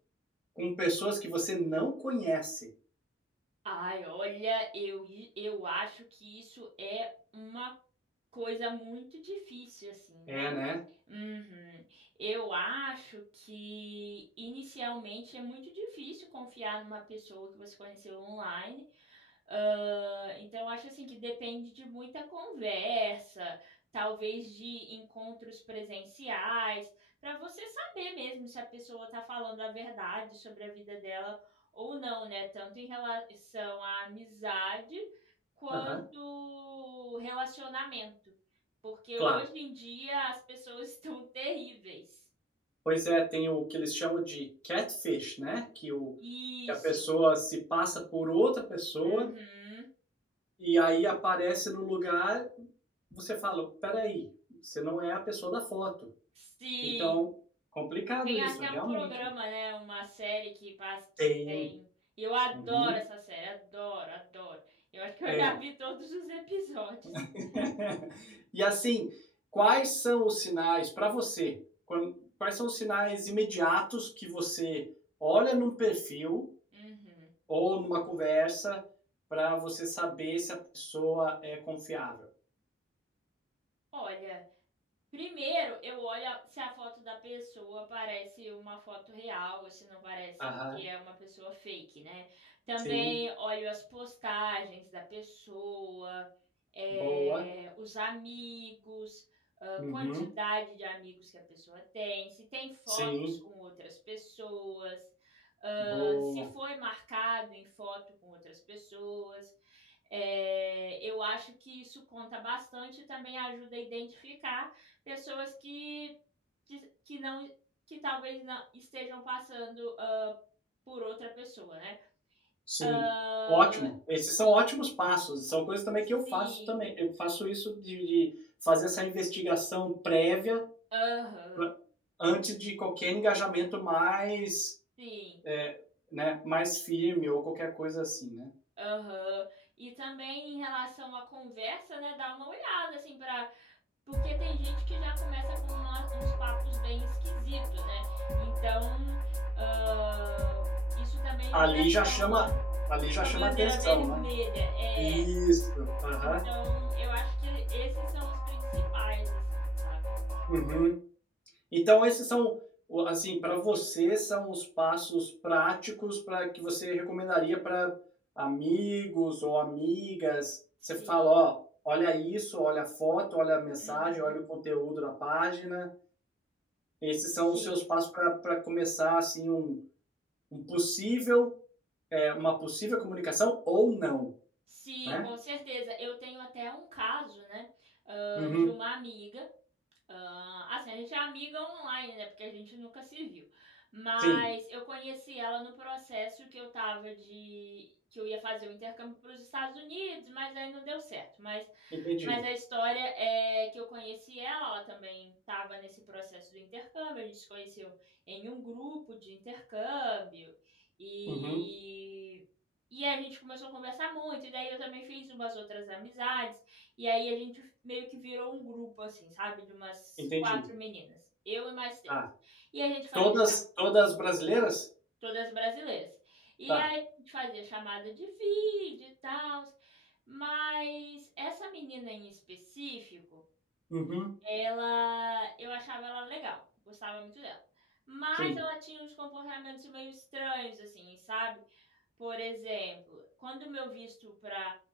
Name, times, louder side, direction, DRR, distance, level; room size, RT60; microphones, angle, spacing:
voice 1, 0.6-2.6 10.3-10.8 35.7-36.0 39.2-39.4 42.9-46.1 46.7-49.3 50.6-52.7 53.1-54.2 54.6-55.9 56.8-57.3 57.7-58.5 58.7-59.1 61.2-61.7 62.7-62.9 65.3-65.5 67.1-69.1 69.5-71.5 71.9-72.1 72.4-74.8 75.2-76.5 77.5-78.8 79.3-82.1 90.4-90.8 92.8-93.1 97.0-97.4 99.8-100.3 102.9-103.3 105.9-106.5 122.7-123.0 123.5-128.3 128.6-130.6 131.6-131.7 132.2-134.7 135.4-135.7 136.1-138.5 151.5-152.4 152.9-154.2 155.0-156.4 160.5-160.9 161.7-162.5 162.9-167.9 168.4-170.6 170.8-171.5 171.8-175.9 177.0-179.8 180.5-181.5 182.1-184.3 185.1-185.3 188.4-188.7 194.2-194.4 201.9-202.3 211.3-211.6 220.2-220.6 222.1-222.2 223.1-224.8 226.7-226.8 233.9-234.3 238.4-238.5, right 1 dB, 5° left, -3 dB, 0.8 m, -30 dB
voice 2, 3.6-7.1 7.3-7.7 8.3-10.5 11.1-31.3 31.7-35.0 35.6-38.1 38.8-42.0 46.2-47.0 49.0-49.9 56.4-57.3 58.2-61.8 62.2-64.6 64.9-67.1 76.7-77.3 83.9-84.4 85.1-90.3 90.7-96.3 96.7-99.2 99.6-105.0 105.3-116.1 116.7-117.5 117.9-120.3 120.9-121.9 122.8-123.9 124.4-124.5 126.3-126.8 130.9-131.7 135.0-135.4 138.8-143.8 144.1-152.5 153.2-155.3 156.2-159.4 159.8-160.0 170.8-171.3 173.8-174.3 177.5-177.8 184.7-189.5 190.1-197.8 198.1-207.9 208.3-212.4 212.9-221.2 221.5-222.1 222.5-223.6 225.2-227.0 227.3-233.4 234.4-236.6 236.9-237.6 238.1-241.8 242.2-244.7, right 1 dB, 30° right, -1 dB, 0.5 m, -39 dB
sound 1, 144.1-160.8, right 1 dB, 35° left, 1.4 m, -33 dB
2.9 x 2.1 x 2.5 m, 0.39 s
head